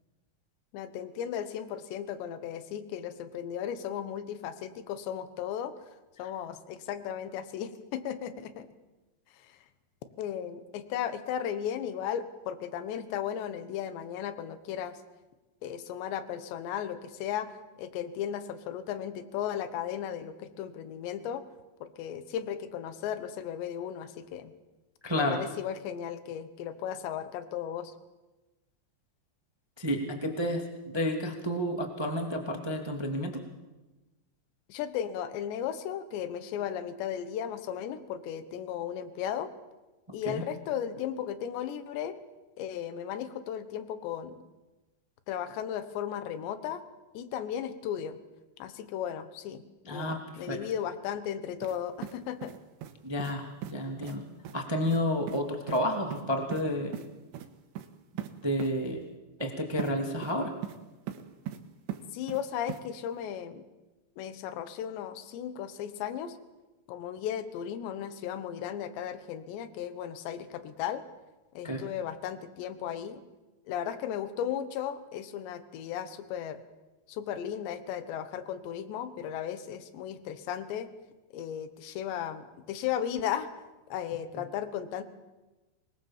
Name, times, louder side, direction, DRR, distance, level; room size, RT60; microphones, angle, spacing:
voice 1, 0.7-5.7 6.2-8.7 9.3-9.6 10.2-15.0 15.6-21.4 21.8-24.5 25.1-27.9 34.7-39.5 40.1-42.2 42.6-44.5 45.3-46.8 47.2-48.2 48.6-52.6 62.1-63.7 64.2-66.4 66.9-71.0 71.6-73.2 73.7-76.6 77.1-80.9 81.3-83.5 83.9-85.0, left 9 dB, 75° left, 11 dB, 3.4 m, -35 dB
voice 2, 25.0-25.4 29.8-33.4 40.2-40.4 49.9-50.2 50.5-50.6 53.0-54.2 54.5-56.9 58.4-59.0 59.4-60.5 71.6-71.8, equal, 15° right, 3 dB, 1.0 m, -30 dB
sound 1, 51.6-51.8 52.0-52.9 53.2-53.4 53.6-53.7 54.0-54.2 54.5-54.6 54.9-55.0 55.3-55.4 55.7-55.8 56.1-56.6 56.9-57.1 57.3-57.5 57.8-57.9 58.2-58.3 58.6-58.7 59.8-59.9 60.2-60.8 61.1-61.6 61.9-62.4 62.7-62.8, right 12 dB, 75° right, 3.5 m, -38 dB
26.5 x 20.5 x 7.4 m, 1.1 s
omnidirectional pair, 5.2 m